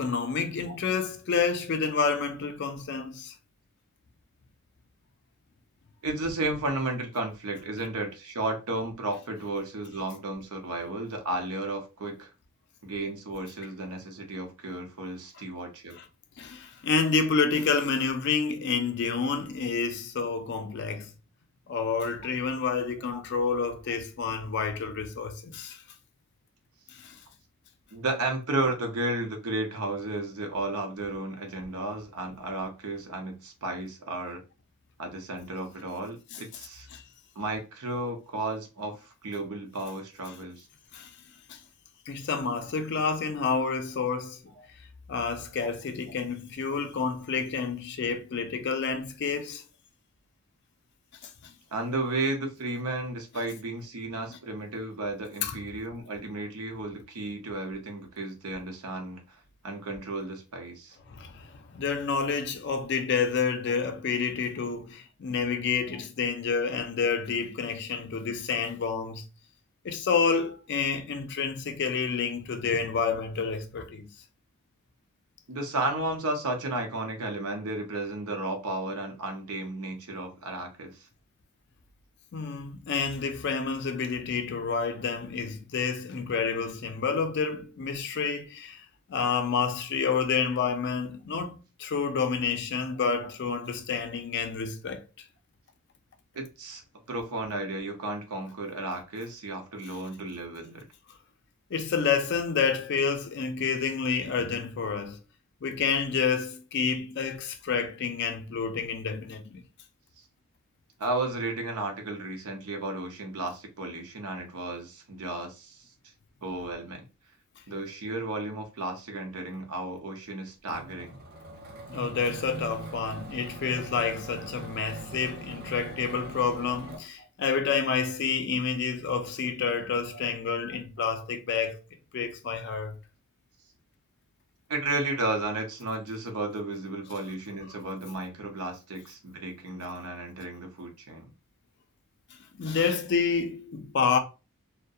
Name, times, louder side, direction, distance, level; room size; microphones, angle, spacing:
voice 1, 0.0-3.3 16.0-16.1 16.4-21.1 21.7-25.8 26.9-27.2 36.9-37.0 40.9-41.1 41.5-41.6 42.1-44.4 45.1-49.6 51.2-51.5 55.4-55.6 61.1-69.2 69.8-74.1 82.3-88.8 89.1-95.0 101.7-105.2 105.6-109.6 121.9-131.8 132.1-133.0 142.6-144.2, left 5 dB, 50° left, 0.4 m, -29 dB
voice 2, 6.0-12.3 12.8-16.0 19.2-19.4 23.1-23.2 27.9-34.4 35.0-36.9 37.4-40.7 44.6-44.7 45.6-45.7 51.7-61.0 65.8-66.0 75.5-81.1 96.3-96.8 97.1-100.8 111.0-115.8 116.4-117.0 117.7-121.2 134.7-141.3, right 2 dB, 85° right, 0.7 m, -33 dB
sound 1, 120.7-127.0, right 2 dB, 45° right, 0.5 m, -42 dB
2.6 x 2.0 x 2.3 m
head